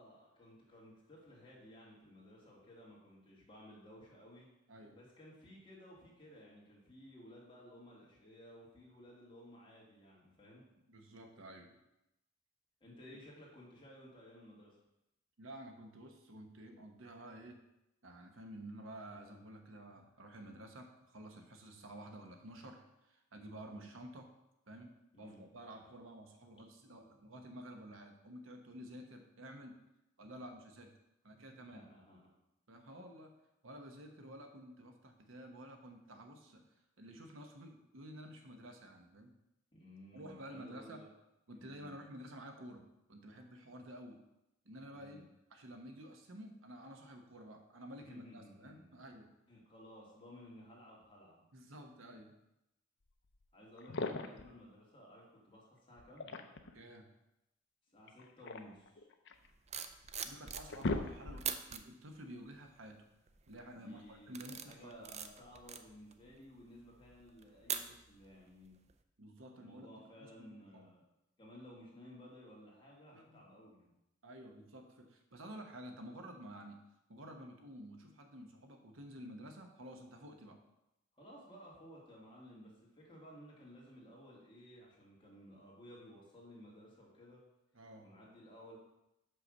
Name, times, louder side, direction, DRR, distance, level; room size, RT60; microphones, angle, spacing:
voice 1, 0.0-4.5 4.9-10.6 12.8-14.8 23.6-23.9 25.1-25.5 31.6-32.3 39.7-41.1 41.5-42.0 44.9-45.3 48.0-49.0 49.5-51.4 53.5-56.3 57.9-59.1 63.7-68.8 69.5-71.0 71.4-73.9 81.1-87.4 88.0-88.8, equal, 25° left, -5 dB, 2.3 m, -56 dB
voice 2, 4.7-5.0 10.9-11.7 15.4-17.6 18.0-24.3 24.7-29.8 30.2-30.9 31.2-31.9 32.7-33.3 33.6-36.7 37.0-39.3 40.1-41.0 41.5-42.8 43.1-44.2 44.6-45.2 45.5-49.3 51.5-52.4 56.7-57.1 60.2-63.0 63.5-65.1 69.2-69.9 70.2-70.5 70.7-70.9 73.1-73.4 74.2-76.8 77.1-80.6 87.7-88.1, right 1 dB, 80° right, 4 dB, 1.1 m, -51 dB
sound 1, 53.3-53.4 53.8-54.5 56.0-56.8 58.1-59.5 60.1-60.2 60.5-61.6, left 3 dB, 60° left, 0.6 m, -40 dB
sound 2, 59.5-61.0 61.4-61.8 62.4-62.8 63.3-63.6 64.1-68.4 68.7-68.9, right 8 dB, 35° right, 0.4 m, -43 dB
5.7 x 5.7 x 6.5 m, 0.88 s
head